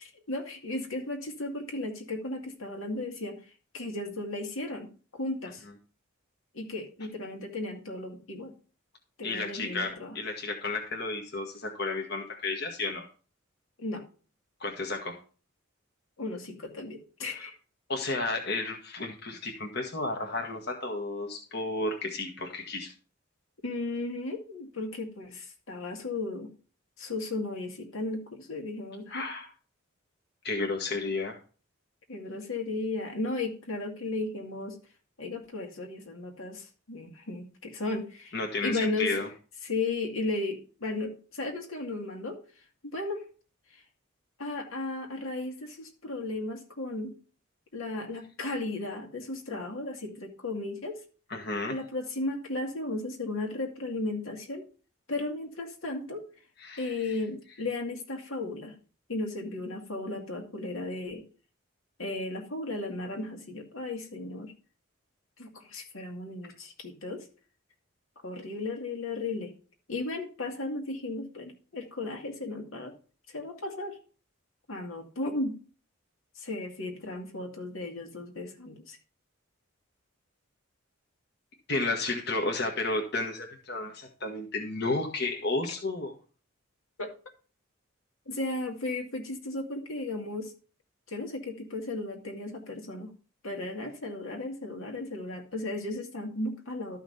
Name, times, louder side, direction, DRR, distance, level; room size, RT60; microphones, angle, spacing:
voice 1, 0.0-5.6 6.5-8.5 9.2-10.2 13.8-14.0 16.2-17.6 23.6-26.5 27.0-29.3 32.1-34.8 35.2-39.2 39.6-42.4 42.8-43.2 43.7-43.8 44.4-47.1 47.7-51.0 51.7-54.7 55.1-56.3 56.8-58.7 59.1-61.2 62.0-64.5 65.4-67.3 68.2-69.5 69.9-72.9 73.3-74.0 74.7-75.6 76.4-79.0 87.0-87.1 88.3-90.5 91.1-93.1 93.4-97.0, left 2 dB, 80° left, 2 dB, 2.3 m, -35 dB
voice 2, 9.2-13.1 14.6-15.2 17.9-22.9 29.1-29.5 30.4-31.4 38.3-39.3 51.3-51.7 56.6-56.9 81.7-86.1, left 3 dB, 50° left, 1 dB, 1.5 m, -32 dB
13.0 x 5.7 x 4.1 m, 0.37 s
head